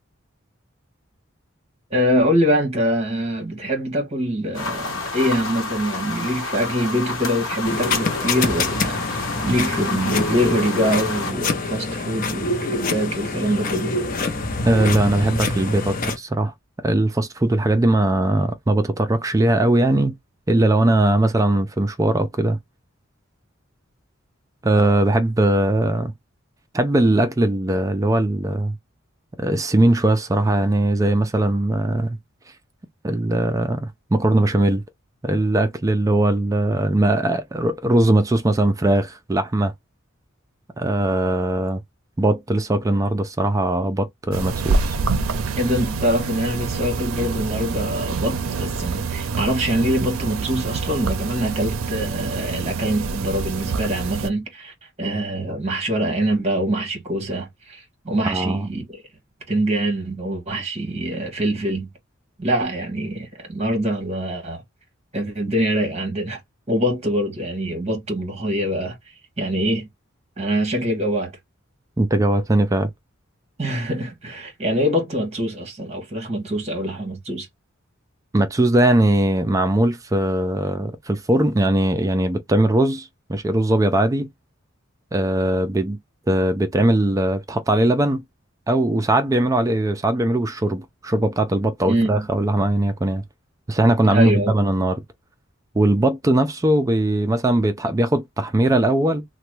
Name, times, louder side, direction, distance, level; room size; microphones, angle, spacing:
voice 1, 1.9-13.9 45.6-59.0 59.5-61.9 62.4-64.6 65.1-66.4 66.7-69.0 69.4-69.9 70.4-71.3 73.6-77.5 91.9-92.3 94.1-94.6, equal, 30° right, 1.3 m, -24 dB
sound 1, 4.5-11.3, left 3 dB, 70° left, 1.0 m, -29 dB
sound 2, 7.6-16.2, left 3 dB, 40° left, 0.6 m, -25 dB
voice 2, 14.7-16.5 16.8-20.1 20.5-22.6 24.6-26.1 26.7-28.8 29.4-32.2 33.0-34.8 35.2-39.7 40.8-41.8 42.2-45.0 58.2-58.6 72.0-72.9 78.3-84.3 85.1-86.0 86.3-88.2 88.7-93.2 93.7-95.0 95.7-99.2, right 1 dB, 15° right, 0.3 m, -20 dB
Ambiente ciudad noche, 44.3-54.3, right 4 dB, 85° right, 0.5 m, -26 dB
2.9 x 2.2 x 3.1 m
head